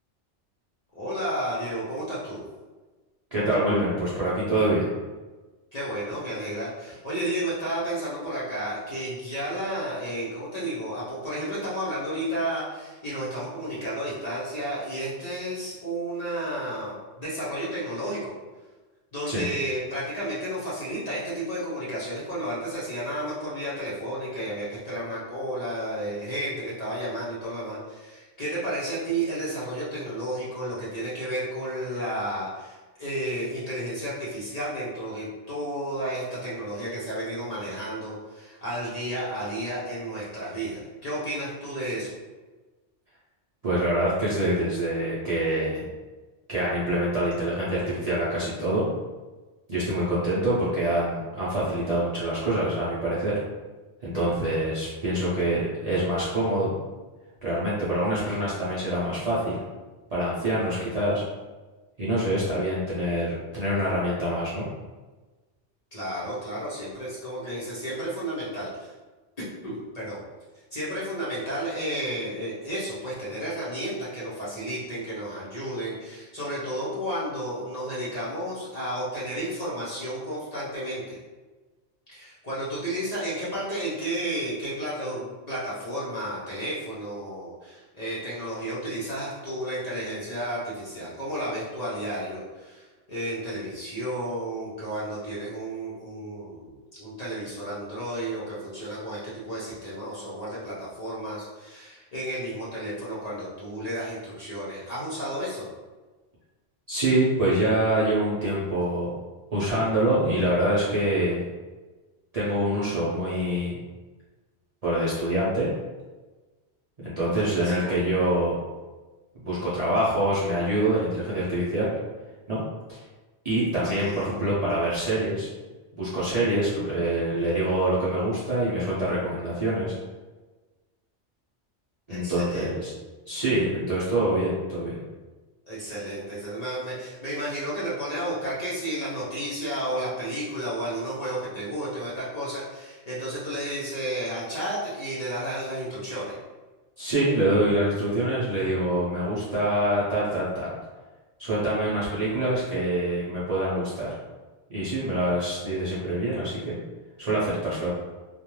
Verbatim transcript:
Hola, Diego, ¿cómo estás tú? ¿Qué tal, Wilmer? Pues por aquí todo bien. Qué bueno, me alegra. Oye, Diego, estaba pensando por acá que ya la, eh, ¿cómo te digo? Ah, po- Por ejemplo, estamos hablando ahorita y nos estamos comunicando a distancia y este es un desarrollo tecnológico Sí, donde prácticamente nos facilita este tipo de comunicaciones cuando antes se hacía nada más por vía telefónica y había que esperar una cola de gente que estaba llamando y todo lo demás. ¿Qué te parece a ti el desarrollo tecnológico, lo que tiene que ver con la eh, inteligencia artificial dentro de toda esta tecnología que se ha venido manejando al día a día en nuestras vidas? ¿Qué opinas tú de eso? pues la verdad que desde, desde que, que han implementado la inteligencia artificial a casi todo, yo estoy muy contento porque han, han facilitado mucho las cosas, a mi parecer. Entonces, pienso que es más cómodo, realmente. Para algunas personas también será más fácil, para ancianos quizás, y no sé, está bien tener, tener una herramienta más, ¿no? Claro, claro, siempre es como que dice, siempre es fundamental. Perdón, siempre es fundamental eh, eh, eso, pues tener herramientas que nos faciliten, que nos ayuden, sobre todo cuando nos dedicamos a obtener información constantemente. Cuando tú utilizas, ¿en qué parte, en qué, qué plata- plataforma, teléfono, eh, tecnología utilizas tú la inteligencia artificial? ¿Cómo la ves tú a diario? En televisión, cuando tienes un, un, un televisor Android o que funciona con este tipo de sistemas o software de plataformas, en el mismo teléfono cuando tú le das instrucciones. ¿Has usado eso? Sí, pues ya llevo un tiempo usándolo y la verdad es que tengo un uso muy, por de estudiante, entonces en el que Buenísimo. yo busco trabajos, me ayudo en inteligencia artificial, ¿no? Y también, por Sí. ejemplo, para ver series, busco series, eh, le digo lo que me gusta y me suelta recomendaciones. Entonces, Excelente. sí, entonces todo bien, todo bien. Excelente, excelente. Me, me- me imagino que te pones a buscar que si las noticias o las películas o algunos juegos que te gusten o estas cosas. Entonces tú le dices al chat y le das las, las instrucciones. Sí, le doy las instrucciones, le digo, me gusta tal, tal, tal. Suéltame unas películas que me puedan gustar. Y sí, me las dice siempre bien, así que suele acertar, suele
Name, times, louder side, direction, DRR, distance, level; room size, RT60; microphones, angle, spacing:
voice 1, 0.9-2.4 5.7-18.3 19.1-42.2 65.9-68.9 69.6-70.2 70.7-81.2 82.1-105.7 117.3-118.0 123.9-124.4 132.1-132.7 135.7-146.4, right 1 dB, 40° left, -8 dB, 0.7 m, -32 dB
voice 2, 3.3-4.9 19.3-19.4 43.6-45.9 46.5-48.9 49.7-53.3 54.0-56.7 57.4-59.5 60.1-61.2 62.0-64.7 106.9-109.1 109.5-111.5 112.3-113.8 114.8-115.7 117.0-118.6 119.4-121.9 122.5-122.6 122.9-123.0 123.4-125.5 126.0-130.0 132.1-132.9 133.3-135.0 147.0-150.7 151.4-154.1 154.7-156.8 157.2-157.9, right 1 dB, 45° right, -9 dB, 0.5 m, -25 dB
2.4 x 2.2 x 3.0 m, 1.3 s
omnidirectional pair, 1.2 m